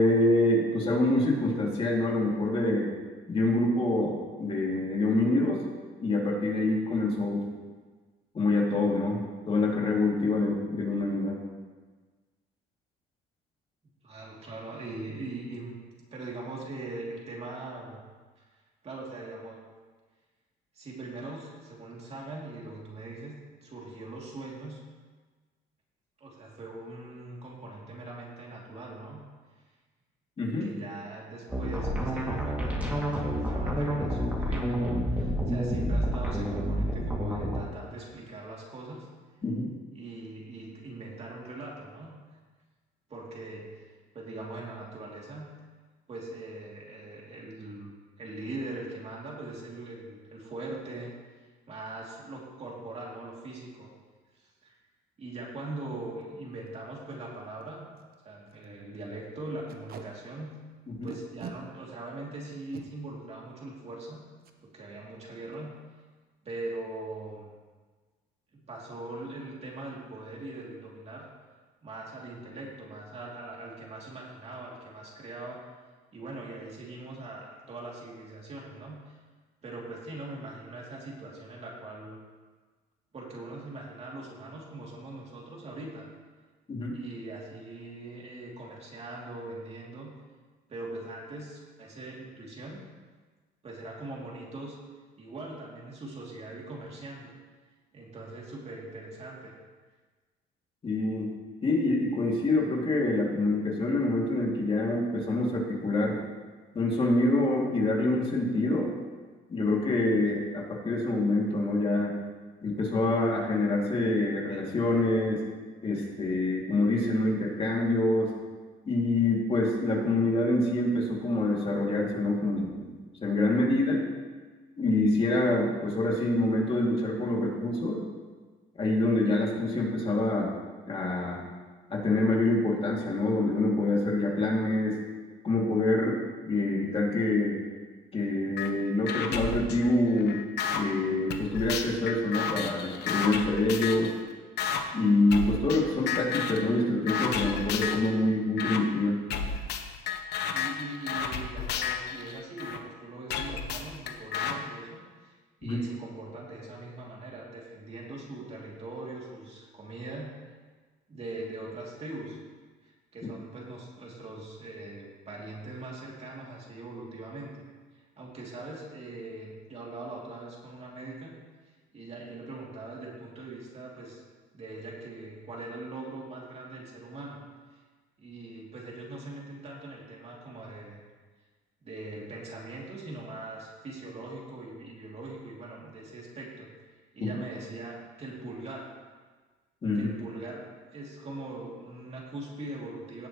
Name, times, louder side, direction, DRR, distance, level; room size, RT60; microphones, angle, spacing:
voice 1, 0.0-2.9 3.3-5.6 6.0-7.4 8.3-11.4 30.4-30.7 39.4-39.7 60.9-61.1 86.7-87.0 100.8-101.3 101.6-106.2 106.7-108.9 109.5-112.1 112.6-115.4 115.8-118.3 118.8-124.0 124.8-128.0 128.8-130.5 130.9-131.4 131.9-135.0 135.4-136.2 136.5-137.6 138.1-140.4 140.7-144.1 144.9-149.2 155.6-155.8 187.2-187.3 189.8-190.1, left 2 dB, 35° left, -2 dB, 2.7 m, -26 dB
voice 2, 14.0-15.7 16.1-18.0 18.4-18.5 18.8-19.6 20.7-24.8 26.2-29.2 30.6-39.1 39.9-42.1 43.1-45.5 46.1-51.1 51.7-53.9 54.4-54.7 55.2-57.9 58.2-60.5 61.0-64.2 64.6-65.7 66.4-67.5 68.7-71.3 71.8-75.6 76.1-79.1 79.6-82.2 83.1-86.1 86.9-90.1 90.7-92.8 93.6-94.8 95.2-97.3 97.9-99.5 150.5-155.3 155.6-160.3 161.1-162.4 162.8-167.6 167.9-171.4 171.9-174.2 174.5-177.4 177.7-177.8 178.2-181.0 181.8-188.9 189.9-193.3, right 2 dB, 40° right, -3 dB, 2.9 m, -41 dB
sound 1, 31.5-37.6, equal, 10° right, 2.5 m, -29 dB
Packing tape duct tape, 56.0-56.2 56.7-56.8 57.0-57.1 57.6-57.7 58.0-58.1 58.5-58.7 59.7-60.0 61.1-61.6 62.5-62.8 64.4-64.6 64.9-65.1 65.4-65.8, right 6 dB, 60° right, 1.2 m, -42 dB
sound 2, 138.6-138.7 139.1-140.8 141.3-144.1 144.6-144.8 145.3-145.8 146.1-146.7 147.1-148.1 148.6-148.8 149.3-152.8 153.3-154.5, left 7 dB, 80° left, 1.1 m, -32 dB
17.5 x 8.0 x 3.2 m, 1.4 s
cardioid pair, 110°, 17 cm